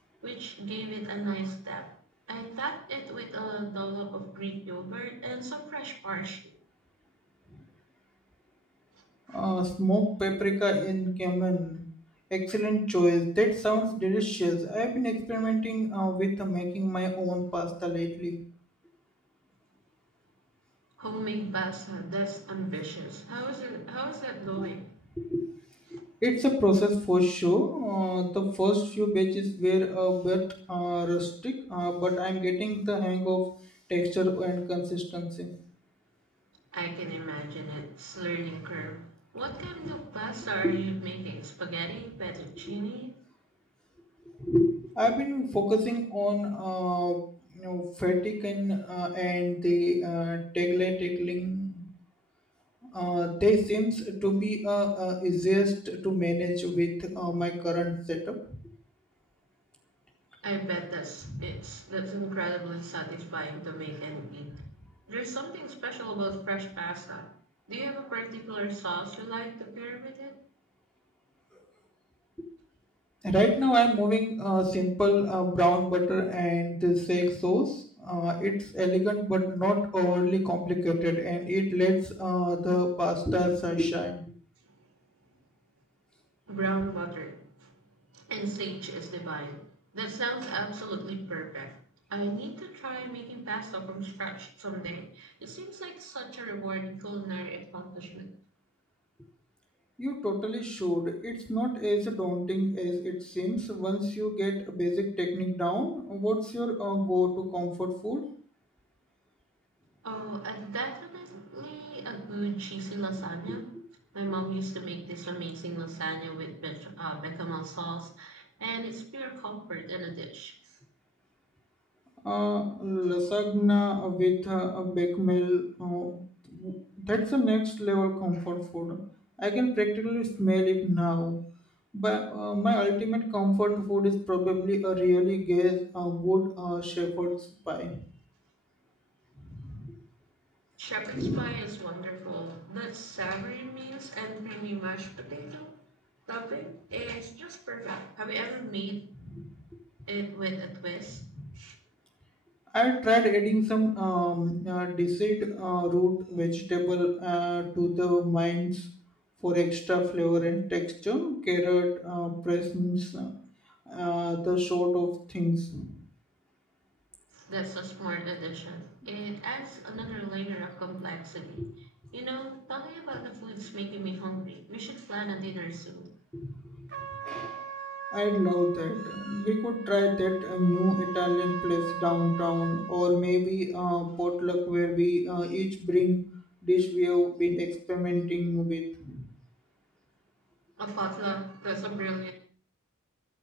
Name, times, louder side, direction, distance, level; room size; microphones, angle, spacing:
voice 1, 0.2-1.9 2.3-6.5 9.3-9.4 21.0-25.0 36.7-43.2 60.4-64.7 65.1-67.3 67.7-70.4 86.5-87.8 88.1-91.8 92.1-98.3 110.0-113.8 114.1-120.5 140.8-145.8 146.3-149.0 150.1-151.2 151.6-151.8 167.3-176.1 190.8-192.3, right 3 dB, 80° right, 4.6 m, -36 dB
voice 2, 9.3-11.8 12.3-18.4 24.6-24.7 25.3-25.4 25.9-30.4 30.7-33.4 33.9-35.5 44.4-44.7 45.0-47.2 47.5-51.8 52.9-58.3 73.2-84.2 100.0-108.2 122.2-126.2 126.5-126.7 127.1-129.0 129.4-131.4 131.9-137.3 137.7-138.0 139.6-139.8 141.1-141.5 152.7-158.9 159.4-163.3 163.9-165.9 171.6-171.7 176.3-176.9 177.2-177.6 178.1-186.2 186.6-189.2, equal, 5° left, 3.9 m, -27 dB
Trumpet, 176.9-183.1, right 9 dB, 55° right, 2.5 m, -38 dB
15.5 x 13.5 x 6.8 m
head